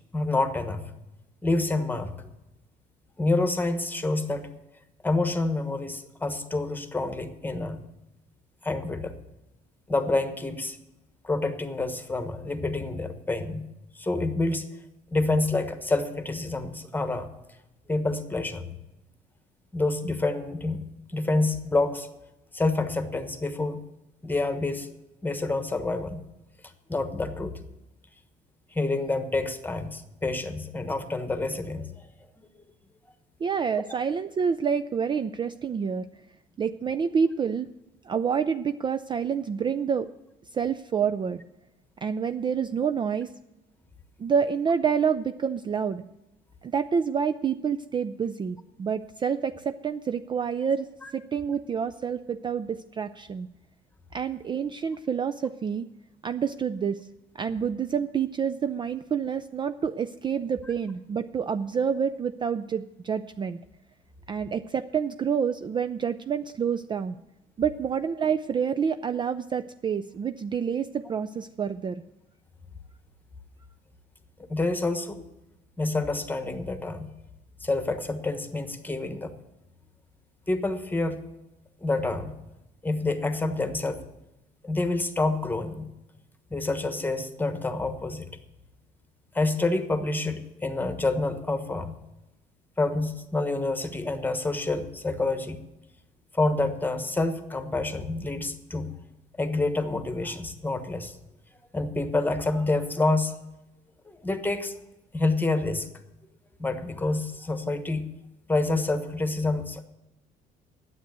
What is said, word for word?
are not enough, leaves a mark. Neuroscience shows that emotional memories are stored strongly in a amygdala. The brain keeps protecting us from repeating the pain. So it builds defense like self-criticisms or uh, people's pleasure. Those defending defense blocks self-acceptance before they are based, based on survival, not the truth. Healing them takes time, patience, and often the resilience. Yeah, silence is like very interesting here. Like many people avoid it because silence bring the self forward. And when there is no noise, the inner dialogue becomes loud. That is why people stay busy. But self acceptance requires sitting with yourself without distraction. And ancient philosophy understood this. And Buddhism teaches the mindfulness not to escape the pain, but to observe it without ju- judgment. And acceptance grows when judgment slows down. But modern life rarely allows that space, which delays the process further. There is also misunderstanding that uh, self-acceptance means giving up. People fear that uh, if they accept themselves, they will stop growing. Researcher says that the opposite. A study published in a journal of uh, Personal University and uh, Social Psychology found that the self-compassion leads to a greater motivations, not less. And people accept their flaws, they take healthier risk. But because society prizes self-criticism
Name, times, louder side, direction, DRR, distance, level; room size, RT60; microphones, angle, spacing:
voice 1, 0.1-0.9 1.4-2.3 3.2-4.5 5.0-7.8 8.6-9.2 9.9-10.8 11.2-13.7 13.9-14.7 15.1-17.3 17.9-18.8 19.7-20.8 21.1-22.1 22.5-23.8 24.2-24.9 25.2-26.2 26.9-27.6 28.7-31.9 32.4-32.5 51.0-51.1 74.5-75.2 75.8-77.1 77.6-79.3 80.5-81.2 81.8-82.3 82.8-84.0 84.6-85.9 86.5-88.2 89.3-92.0 92.8-95.6 96.3-98.9 99.4-101.2 101.7-103.4 104.1-104.7 105.1-105.9 106.6-108.1 108.5-109.8, left 2 dB, 10° left, 9 dB, 1.2 m, -28 dB
voice 2, 33.4-36.1 36.6-37.7 38.0-40.1 40.5-41.4 42.0-43.3 44.2-46.0 46.6-50.9 51.1-53.5 54.1-55.9 56.2-57.1 57.3-63.6 64.3-67.2 67.6-72.0, right 7 dB, 30° right, 11 dB, 0.4 m, -28 dB
9.4 x 8.1 x 9.2 m, 0.96 s
cardioid pair, 110°, 17 cm